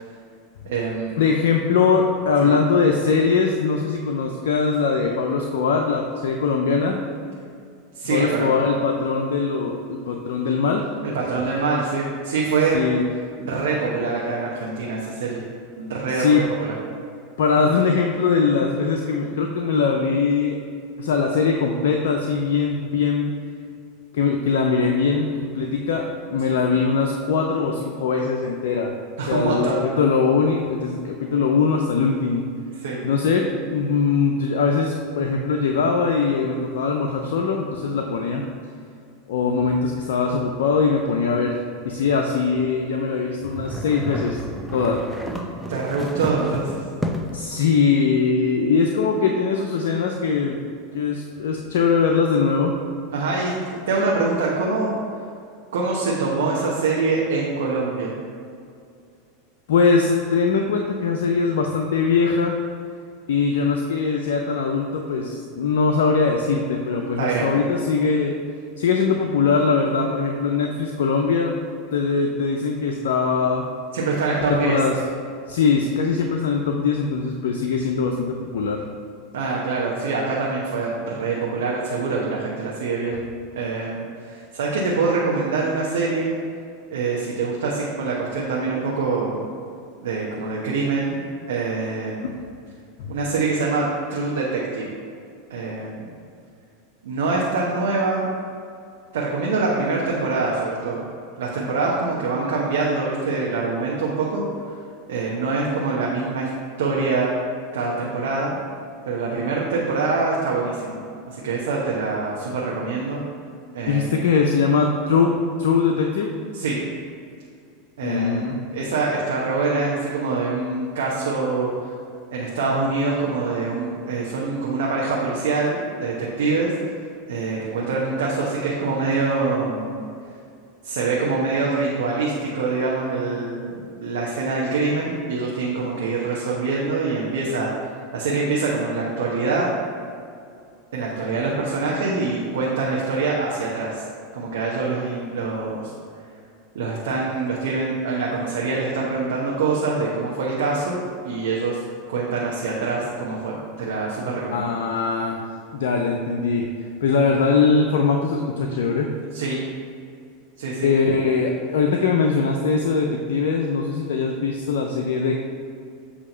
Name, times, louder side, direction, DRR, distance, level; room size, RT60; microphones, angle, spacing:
voice 1, 0.7-1.2 2.4-2.5 7.9-8.5 11.0-12.8 13.4-15.4 15.8-16.7 26.5-26.6 29.2-29.8 32.8-33.0 45.7-46.7 53.1-55.0 55.7-58.1 67.2-67.5 73.9-74.8 79.3-86.3 86.9-89.5 90.0-91.2 91.5-92.3 93.1-94.9 95.5-96.1 97.0-98.2 99.1-101.0 101.4-104.4 105.1-106.5 106.8-107.3 107.7-108.5 109.1-111.0 111.3-113.2 113.7-114.0 116.5-116.8 118.0-118.5 118.7-121.9 122.3-126.7 127.3-130.0 130.8-137.7 138.1-139.7 140.9-144.0 144.3-145.9 146.7-151.8 152.1-154.6 159.3-159.6 160.6-160.9, right 3 dB, 80° right, -4 dB, 0.9 m, -24 dB
voice 2, 1.2-7.0 8.0-10.8 12.7-13.0 16.1-16.5 17.4-20.6 21.0-23.3 24.1-28.9 29.3-32.5 33.0-38.5 39.3-41.6 41.8-44.4 44.7-45.0 47.3-50.6 50.9-52.7 59.7-62.6 63.3-68.4 68.8-71.6 71.9-73.7 74.5-75.0 75.5-78.8 92.2-92.3 93.0-93.1 113.9-116.3 118.0-118.6 154.5-155.4 155.7-156.7 157.0-159.1 160.8-165.4, left 5 dB, 75° left, 2 dB, 0.5 m, -21 dB
sound 1, 43.4-47.5, equal, ahead, 0.6 m, -30 dB
8.1 x 2.8 x 5.4 m, 2.4 s
hypercardioid pair, 95°, 0 cm